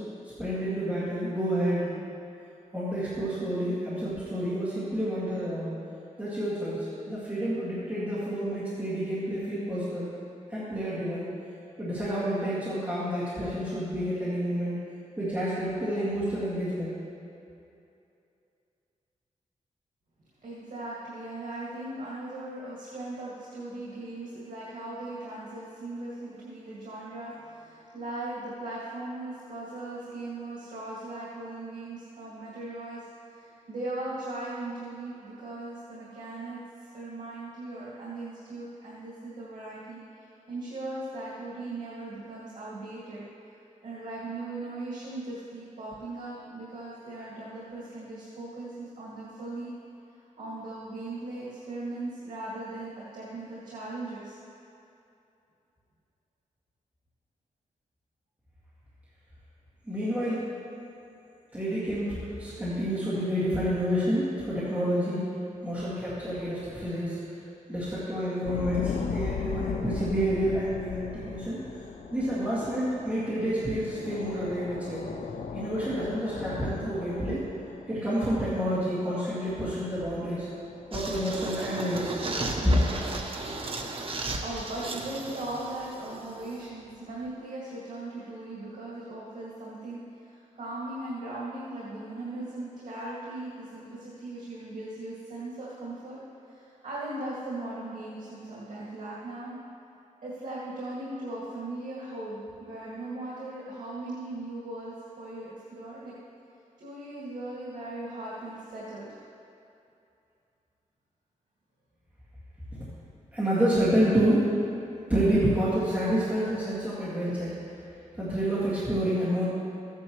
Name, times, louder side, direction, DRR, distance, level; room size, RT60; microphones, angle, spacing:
voice 1, 0.4-1.8 2.7-5.7 6.2-10.1 10.5-11.2 11.8-14.8 15.2-16.9 59.9-60.4 61.5-65.2 65.6-67.2 67.7-71.6 72.1-75.0 75.5-77.4 77.9-80.5 80.9-82.1 112.7-112.8 113.3-114.6 115.1-117.5 118.2-119.5, equal, 10° right, -11 dB, 2.0 m, -29 dB
voice 2, 20.4-43.2 43.8-49.7 50.4-54.4 84.4-96.2 96.5-99.6 100.2-106.1 106.8-109.1, right 2 dB, 80° right, -7 dB, 2.1 m, -38 dB
sound 1, 68.4-81.3 82.9-86.0 87.3-87.4, left 6 dB, 75° left, 0.5 m, -39 dB
sound 2, 80.9-86.6, right 2 dB, 45° right, 0.9 m, -35 dB
15.0 x 9.4 x 3.1 m, 2.7 s
wide cardioid pair, 150°, 13 cm